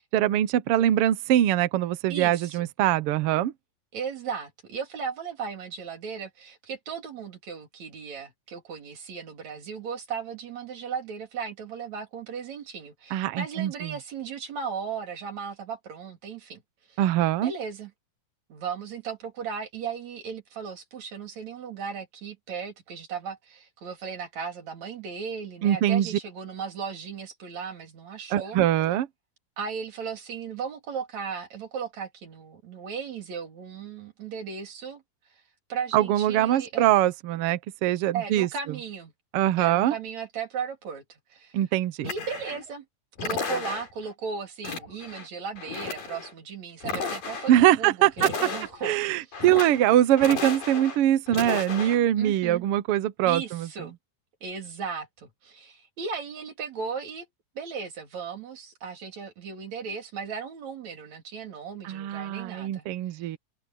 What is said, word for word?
Geralmente é pra lembrancinha, né, quando você viaja de um Isso. estado. Aham. Exato. E eu falei: "Ah, vou levar imã de geladeira", porque todo mundo que eu queria que eu conhecia no Brasil gostava de imã da geladeira. Eu falei: "Ah, então eu vou levar com um presentinho". Ah, Mas lembrei, entendi. assim, de última hora, já a mala estava pronta, enfim. Aham. Beleza, vamos então procurar. E aí ele falou assim: "Puxa, eu não sei nenhum lugar aqui perto", porque a gente estava, como eu falei, na casa da mãe dele, né, até a gente Entendi. chegou numas lojinhas por lá, mas não achou. Aham. Aí ele falou assim: "Vamos colocar eu vou colocar aqui no no Waze algum endereço pra Algum lugar mais gente, hã" próximo, né, que seja É, no disso. caminho, que era um Aham. caminho até para o aeroporto. Entendi. E beleza, colocou lá, colocou, assim, imã de geladeira próximo de mim, sabe, assim, até foi no Google que ele colocou. Que legal, os americanos têm muito isso, né, near me, Uhum. alguma coisa próxima, Isso, assim. exato. E aí ele pegou e beleza, vamos, a gente viu o endereço, mas era um número, não tinha nome de lugar nem Ah, nada. entendi.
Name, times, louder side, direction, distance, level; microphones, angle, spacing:
voice 1, 0.1-3.5 13.1-13.9 17.0-17.5 25.6-26.1 28.3-29.1 35.9-38.5 39.3-39.9 41.5-42.1 47.5-48.3 48.8-53.7 61.8-63.4, right 12 dB, 90° right, 1.2 m, -23 dB
voice 2, 2.1-2.7 3.9-16.6 16.9-17.1 17.4-17.9 18.5-29.0 29.6-35.0 35.7-37.0 38.1-39.1 39.6-41.7 42.0-42.9 43.2-49.0 52.1-52.7 53.3-53.9 54.4-57.3 57.6-63.2, right 6 dB, 55° right, 4.4 m, -36 dB
sound 1, 42.0-42.7 43.2-44.1 44.6-45.3 45.6-46.3 46.8-47.6 48.1-49.0 49.3-49.9 50.2-51.0 51.3-52.0, left 4 dB, 90° left, 7.4 m, -33 dB
omnidirectional pair, 3.8 m